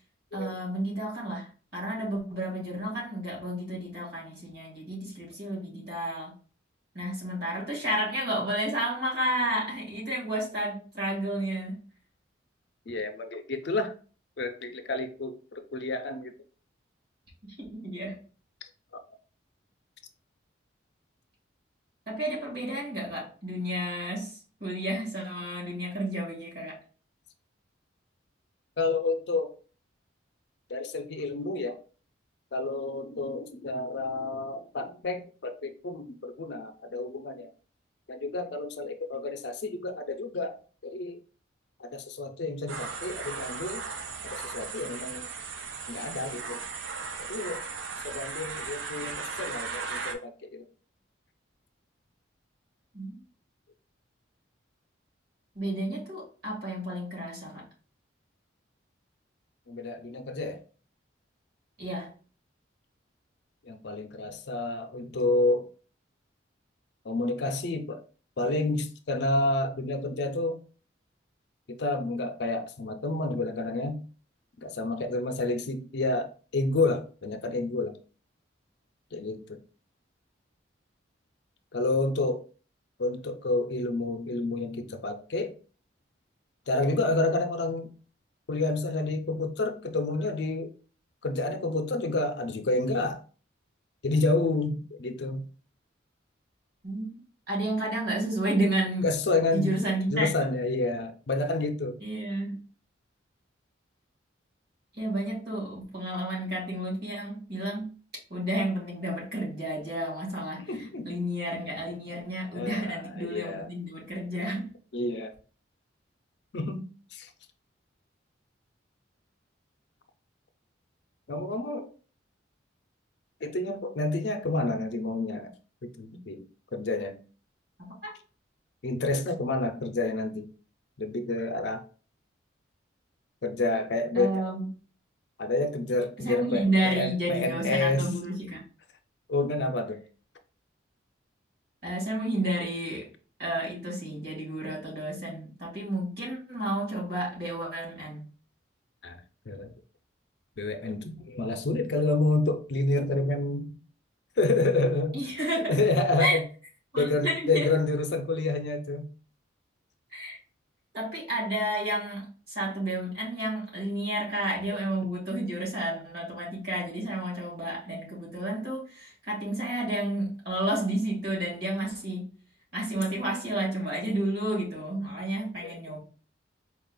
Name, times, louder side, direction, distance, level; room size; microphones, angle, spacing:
voice 1, 0.3-6.3 6.9-11.8 17.4-18.2 22.1-26.8 52.9-53.2 55.6-57.7 61.8-62.1 96.8-97.1 97.5-99.1 99.5-100.3 102.0-102.6 104.9-107.9 108.3-114.7 127.8-128.1 134.1-134.7 136.2-138.6 141.8-143.1 143.4-148.2 155.1-155.8 156.2-156.4 156.9-157.7 160.1-160.4 160.9-172.3 172.7-176.0, right 1 dB, 55° right, 2.0 m, -31 dB
voice 2, 12.9-13.9 14.4-16.3 28.8-29.5 30.7-31.8 32.5-37.5 38.1-41.2 41.8-43.8 44.2-45.3 45.9-46.6 47.2-47.7 48.0-50.6 59.7-60.6 63.7-65.7 67.0-68.0 68.4-70.6 71.7-74.0 74.6-77.9 79.1-79.6 81.7-82.4 83.0-85.5 86.7-87.9 88.5-90.7 91.2-93.2 94.0-95.4 99.0-99.7 100.1-102.0 110.6-111.1 112.5-113.7 114.9-115.3 116.5-116.8 117.1-117.3 121.3-121.9 123.4-125.5 125.8-126.5 126.7-127.2 128.8-130.5 131.0-131.9 133.4-134.4 135.4-138.1 139.3-140.0 149.0-149.2 149.5-149.7 150.6-153.8 154.4-155.2 155.7-156.4 157.0-159.0 175.6-175.7, left 2 dB, 60° left, 0.5 m, -29 dB
sound 1, 42.7-50.1, right 5 dB, 85° right, 0.6 m, -37 dB
4.4 x 2.4 x 3.7 m
head